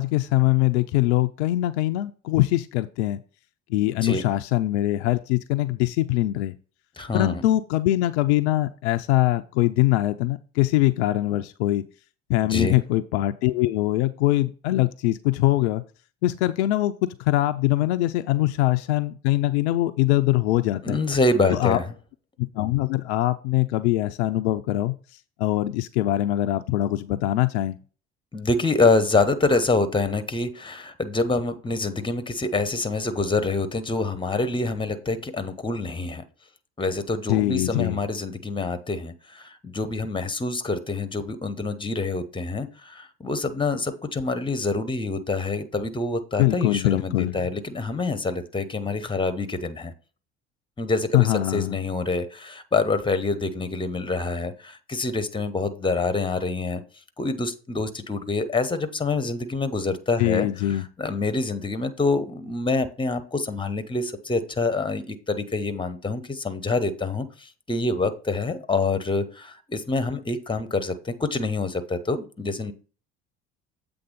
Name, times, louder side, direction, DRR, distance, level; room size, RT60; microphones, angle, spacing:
voice 1, 0.0-3.2 3.7-6.5 7.1-11.8 12.3-15.8 16.2-16.9 17.2-21.0 21.5-21.8 22.5-24.9 25.4-27.8 37.3-38.0 46.4-47.3 51.1-51.8 60.2-60.8, left 15 dB, 70° left, 11 dB, 0.5 m, -22 dB
voice 2, 7.0-7.4 12.5-12.8 20.8-21.9 28.3-36.2 36.8-49.9 50.8-56.8 57.2-72.7, left 3 dB, 15° left, 11 dB, 1.0 m, -26 dB
7.9 x 3.5 x 5.2 m, 0.37 s
figure-of-eight pair, 60°, 35 cm